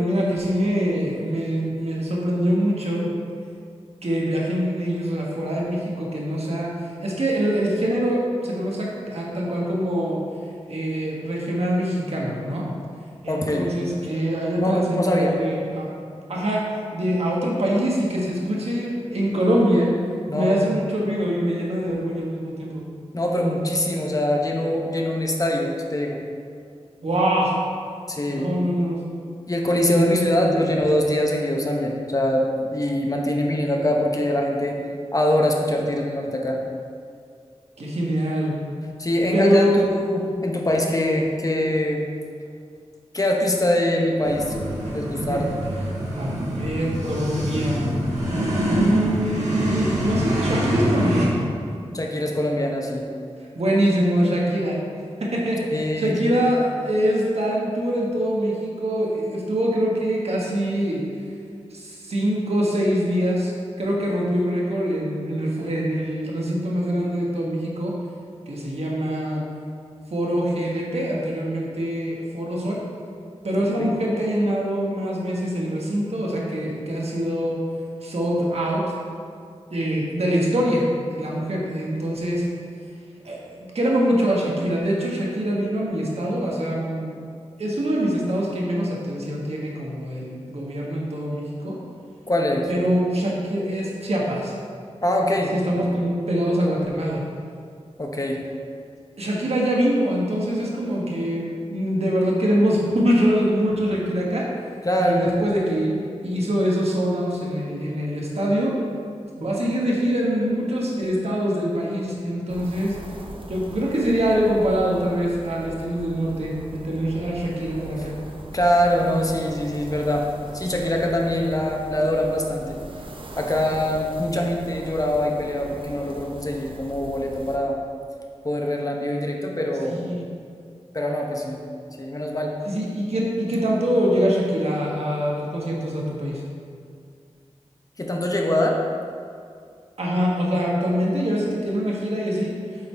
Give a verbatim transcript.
Mira que sí me, me, me sorprendió mucho que viajen ellos a fuera de México, que no sea... Es que el, el género se conoce a, tal cual como eh, regional mexicano, ¿no? Ok. Entonces, que hay no, no sabía. De, ajá, de a otro país y que se escuche en Colombia, no. Me hace mucho ruido y me llena de orgullo al mismo tiempo. No, pero muchísimo, o sea, lleno, lleno un estadio, te digo. ¡Wow! Sí. No, no, no. Y el Coliseo de mi ciudad lo llenó dos días seguidos también, o sea, y mantiene viniendo acá porque la gente adora escuchar Tigres del Norte acá. ¡Qué genial! Sí, en, en, tu, en tu país, ¿qué, qué, qué artista del país les gusta? A ver, Colombia. Shakira es colombiana, sí. Buenísimo, Shakira. eh, Shakira está en tour en todo México. Estuvo creo que casi cinco o seis días. Creo que rompió un récord en, en, el, en el recinto más grande de todo México, que se llama Foro G N P, anteriormente Foro Sol. Pero es la mujer que ha llenado más veces el recinto, o sea que, que ha sido sold out eh, de la historia de la mujer. Entonces, eh, queremos mucho a Shakira. De hecho, Shakira vino a mi estado, o sea, es uno de mis estados que menos atención tiene como el gobierno en todo México. ¿Cuál es? Pero Shakira es Chiapas. Ah, ok. Sí, estamos pegados a Guatemala. Ok. Shakira ya vino, entonces es como que de verdad queremos mucho, mucho Shakira acá. Claro. Después de que hizo esos solos en, en el estadio, va a seguir de gira en muchos estados del país. Entonces, yo creo que sería algo comparado tal vez a los Tigres del Norte, de tener a Shakira en la ciudad. Claro, no, sí, sí, sí, es verdad. Sí, Shakira acá también la, la adoran bastante. Acá mucha gente lloraba y peleaba porque no logró conseguir como boleto para poder verla en vivo y directo, pero, sí. pero no, pues sí, sí, menos mal. Sí, ¿y, qué, ¿Y qué tanto llega Shakira a, a conciertos de tu país? ¿Qué tanto llegó a dar? Ajá, o sea, actualmente ya ves que tiene una gira y así.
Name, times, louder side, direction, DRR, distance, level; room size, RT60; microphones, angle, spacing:
voice 1, 0.0-3.1 4.0-10.2 10.7-12.6 13.2-15.9 16.3-16.6 16.9-19.9 20.3-22.8 27.0-27.6 28.3-29.0 29.8-30.5 37.8-38.5 39.3-39.8 44.8-45.4 45.8-47.9 48.6-51.4 53.5-54.8 55.2-61.0 61.7-63.5 63.8-67.9 68.5-69.4 70.1-72.8 73.4-77.6 78.0-78.8 79.7-82.4 83.2-83.4 83.7-87.1 87.6-91.7 92.7-94.5 95.5-97.2 99.2-104.4 105.0-105.9 106.2-108.7 109.4-113.0 113.5-118.1 129.8-130.2 132.6-136.4 140.0-142.5, equal, 65° right, -3 dB, 1.3 m, -24 dB
voice 2, 13.3-13.7 14.6-15.4 20.3-20.7 23.1-26.2 28.1-28.5 29.5-34.8 35.1-36.6 39.0-42.0 43.1-44.5 44.9-45.5 51.9-53.1 55.7-56.3 73.8-73.9 92.3-92.7 95.0-95.9 98.0-98.4 104.8-105.2 118.5-120.3 120.5-122.8 123.4-127.8 128.4-130.0 130.9-131.6 132.0-132.6 138.0-138.8, left 1 dB, 30° left, 1 dB, 0.8 m, -23 dB
sound 1, 44.2-51.3, equal, 85° right, 1.4 m, -25 dB
sound 2, 112.5-127.6, right 2 dB, 50° right, 0.7 m, -40 dB
7.6 x 3.9 x 4.4 m, 2.3 s
wide cardioid pair, 80°, 11 cm